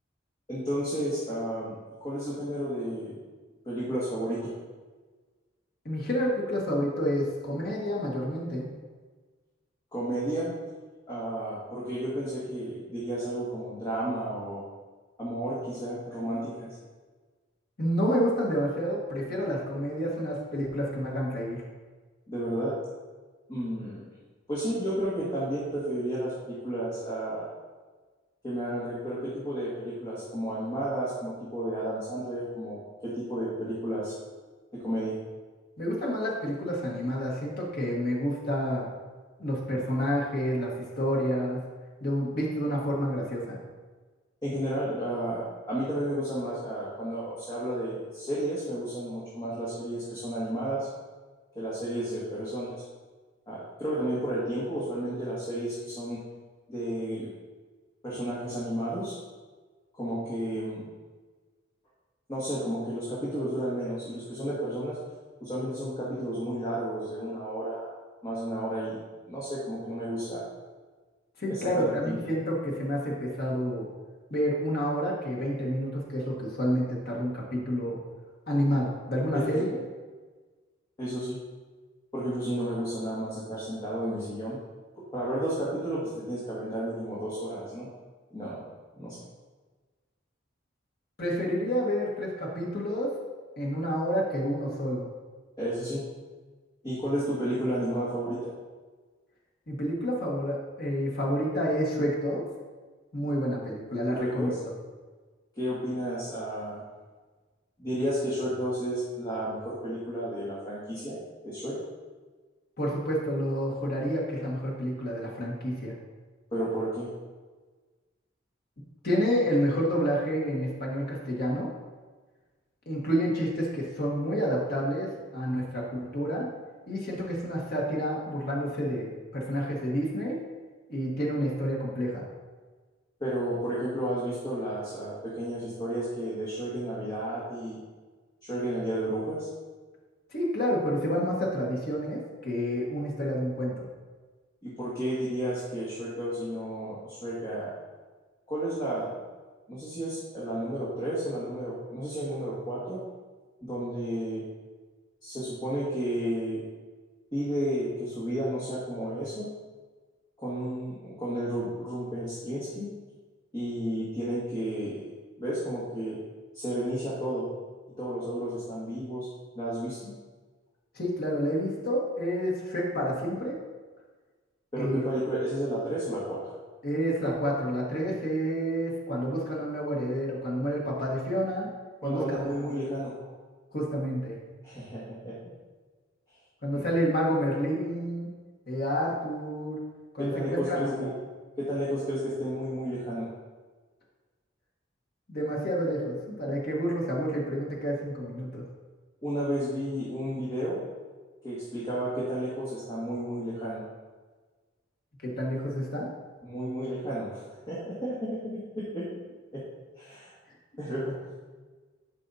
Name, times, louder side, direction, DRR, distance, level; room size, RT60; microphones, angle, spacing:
voice 1, 0.5-1.7 2.0-3.1 3.7-4.5 9.9-10.5 11.1-14.6 15.2-16.7 22.3-22.8 23.5-24.1 24.5-27.5 28.4-34.1 34.8-35.2 44.4-50.9 51.6-52.8 53.5-56.2 56.7-57.3 58.0-59.1 59.9-60.9 62.3-65.0 65.4-67.9 68.2-69.0 69.3-70.4 71.5-72.2 79.3-79.7 81.0-81.4 82.1-84.6 85.0-87.9 88.3-88.6 88.9-89.2 95.6-96.0 96.8-98.5 104.1-104.6 105.6-106.8 107.8-111.2 111.4-111.8 116.5-117.1 133.2-137.8 138.4-139.5 144.6-147.7 148.5-149.1 149.7-153.0 153.6-154.4 155.2-156.6 157.3-159.5 160.4-162.9 163.5-165.0 165.4-166.2 166.5-167.5 168.0-169.3 169.5-170.1 174.7-176.5 182.0-183.3 184.6-185.5 190.2-191.1 191.6-193.3 199.2-200.8 201.4-203.8 206.4-209.1 209.5-209.6 210.0-210.3 210.8-211.2, right 1 dB, 20° left, -9 dB, 1.9 m, -32 dB
voice 2, 5.8-8.7 17.8-21.6 35.8-38.9 39.4-41.6 42.0-43.6 71.4-73.9 74.3-78.0 78.5-79.8 91.2-93.1 93.6-95.0 99.7-102.4 103.1-104.5 112.8-115.9 119.0-121.7 122.8-126.5 126.9-130.4 130.9-132.2 140.3-143.9 170.9-173.6 174.8-175.0 176.8-181.7 182.0-182.4 182.7-182.8 183.7-184.3 186.6-188.3 188.7-189.8 190.1-191.1 195.3-198.6 205.2-206.1, equal, 55° left, -3 dB, 1.6 m, -29 dB
11.5 x 5.5 x 2.8 m, 1.3 s
head